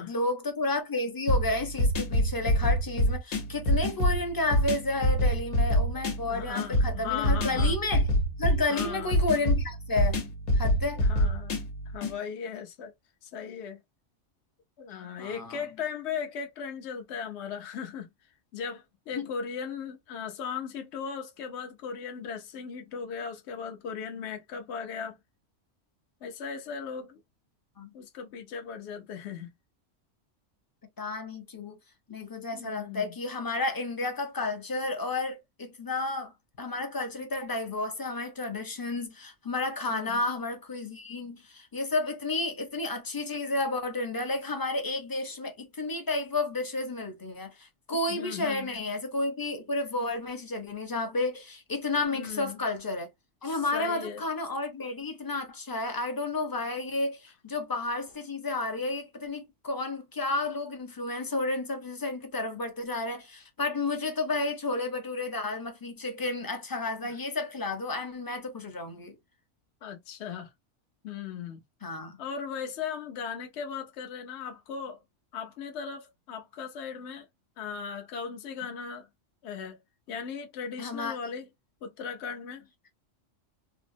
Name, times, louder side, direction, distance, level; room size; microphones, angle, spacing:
voice 1, 0.0-8.1 8.4-10.2 10.5-11.0 15.0-15.6 19.1-19.3 27.8-27.9 31.0-31.8 32.1-36.3 36.6-53.1 53.4-69.1 71.8-72.2 80.8-81.2, left 2 dB, 30° left, 0.4 m, -31 dB
sound 1, 1.3-12.2, equal, 80° left, 1.3 m, -26 dB
voice 2, 5.8-7.8 8.7-9.1 10.9-11.5 11.9-12.9 13.2-13.8 14.8-18.1 18.5-25.2 26.2-27.2 27.9-29.5 32.5-33.1 37.2-37.3 39.9-40.2 48.1-48.8 52.1-52.6 53.4-54.2 69.8-70.5 71.0-71.6 72.2-75.0 75.3-77.3 77.6-79.1 79.4-79.8 80.1-81.5 81.8-82.6, left 7 dB, 65° left, 1.0 m, -37 dB
3.6 x 2.0 x 2.5 m
omnidirectional pair, 1.3 m